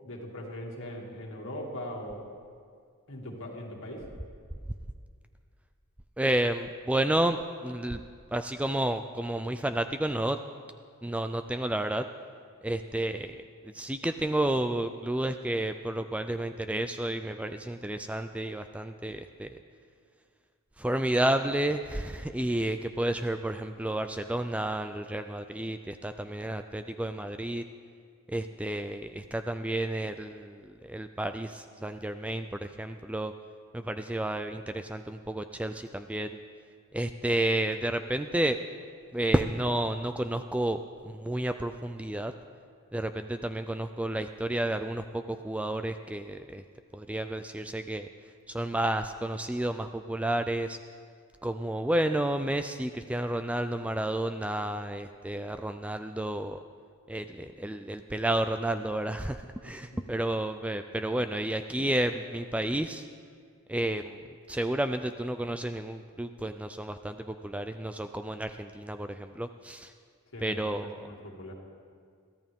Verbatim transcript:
de tu preferencia en, en Europa o en tu, en tu país? Eh, bueno, así como, como muy fanático, no, no, no tengo la verdad. Este, sí que tengo clubes que por los cuales me intereso y me parece interesante y bastante este, formidable, y que puede ser, por ejemplo, Barcelona, el Real Madrid, está también el Atlético de Madrid, este, está también el, el Paris Saint-Germain, por ejemplo. Me parece interesante un poco Chelsea también. Este, de repente eh, no, no conozco muy a profundidad. De repente también conozco la historia de algunos pocos jugadores que este, podrían decirse que son más conocidos, más populares, como bueno, Messi, Cristiano Ronaldo, Maradona, este, Ronaldo, el, el, el pelado Ronaldo, ¿verdad? pero, pero bueno, y aquí en mi país, eh, seguramente tú no conoces ningún club, pues no son bastante populares, no son como en Argentina, por ejemplo, sí, pero...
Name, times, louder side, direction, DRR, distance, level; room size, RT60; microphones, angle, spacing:
voice 1, 0.0-2.2 3.1-4.0 59.6-59.8 70.3-71.5, left 1 dB, 60° left, -1 dB, 2.5 m, -40 dB
voice 2, 6.2-8.0 8.3-10.4 11.0-12.0 12.6-19.6 20.8-27.6 28.3-33.3 33.7-36.4 36.9-38.6 39.1-42.3 42.9-46.6 46.9-48.1 48.5-50.8 51.4-56.6 57.1-63.1 63.7-64.2 64.5-69.9 70.4-71.1, right 1 dB, 5° right, 8 dB, 0.3 m, -31 dB
22.5 x 14.5 x 3.6 m, 2.1 s
head